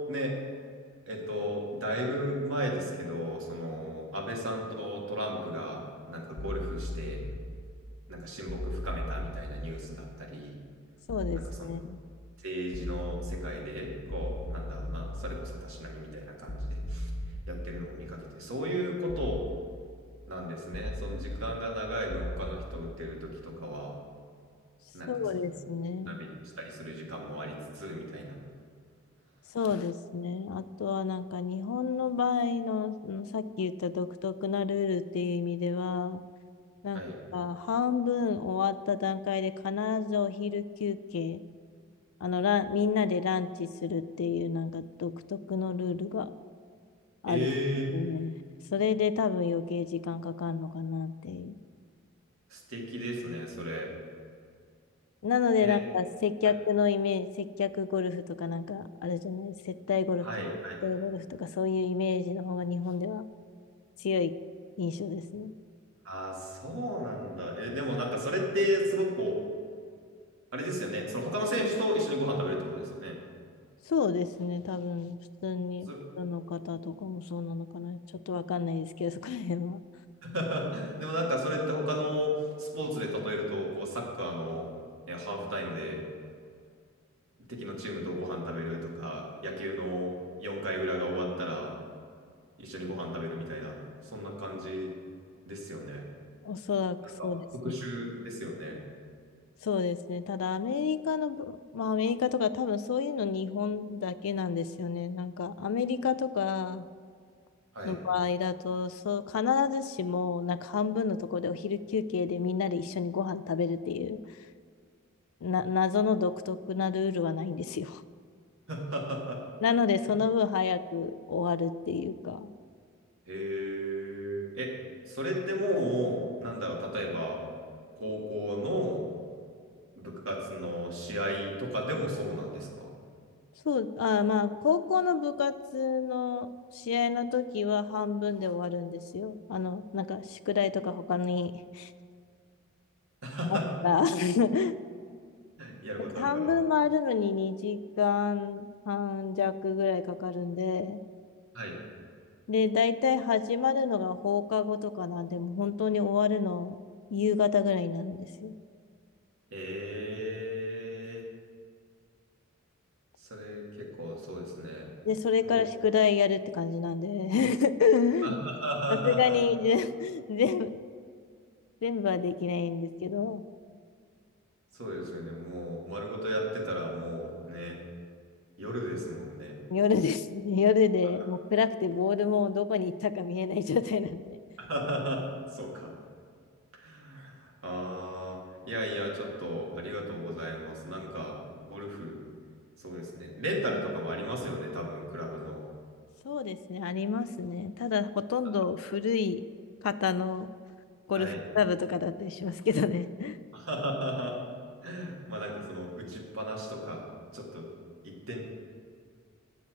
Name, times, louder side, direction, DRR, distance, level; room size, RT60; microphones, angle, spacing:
voice 1, 1.1-5.8 6.1-7.2 8.1-10.6 11.3-11.7 12.4-17.1 17.5-19.4 20.3-24.0 24.9-25.6 26.1-26.3 26.6-28.4 36.9-37.2 47.3-47.9 52.5-53.9 55.6-55.8 60.2-60.8 66.0-69.4 70.5-73.2 75.9-76.0 80.2-84.7 85.1-86.0 87.5-91.7 92.6-93.8 94.1-94.9 95.5-96.0 97.0-98.8 107.7-108.0 118.7-119.4 123.3-124.7 125.1-127.4 127.9-129.1 130.0-132.9 143.2-143.7 145.6-146.5 151.5-151.8 159.5-161.2 163.3-164.9 165.4-165.6 168.2-169.4 174.8-177.8 178.6-179.6 184.6-185.2 185.5-185.9 186.7-192.2 192.8-195.6 201.1-201.5 203.5-204.3 204.8-207.0 207.3-207.6 208.0-208.4, equal, 85° right, 0 dB, 1.7 m, -34 dB
sound 1, 6.4-7.4 8.5-9.4 11.1-11.4 12.7-13.4 14.1-15.4 16.5-17.4 19.1-19.4 20.7-21.4 22.1-22.5, left 1 dB, 35° left, 0.7 m, -36 dB
voice 2, 11.1-12.0 25.1-26.2 29.5-36.2 36.8-37.0 37.3-41.4 42.2-46.3 47.2-47.5 47.9-48.3 48.7-51.5 55.2-60.3 60.8-63.2 64.0-64.3 64.8-65.5 73.9-75.9 76.2-78.0 78.3-79.8 96.4-97.0 97.2-97.5 99.6-106.9 107.8-114.2 115.4-118.0 119.6-122.5 133.7-136.5 136.7-141.9 143.8-144.7 146.2-151.0 152.5-156.8 157.1-158.5 165.0-168.3 168.9-170.8 171.8-173.4 179.7-184.4 196.2-199.4 199.8-200.5 201.1-203.4, left 6 dB, 85° left, 15 dB, 0.4 m, -29 dB
9.6 x 7.0 x 4.7 m, 2.1 s
head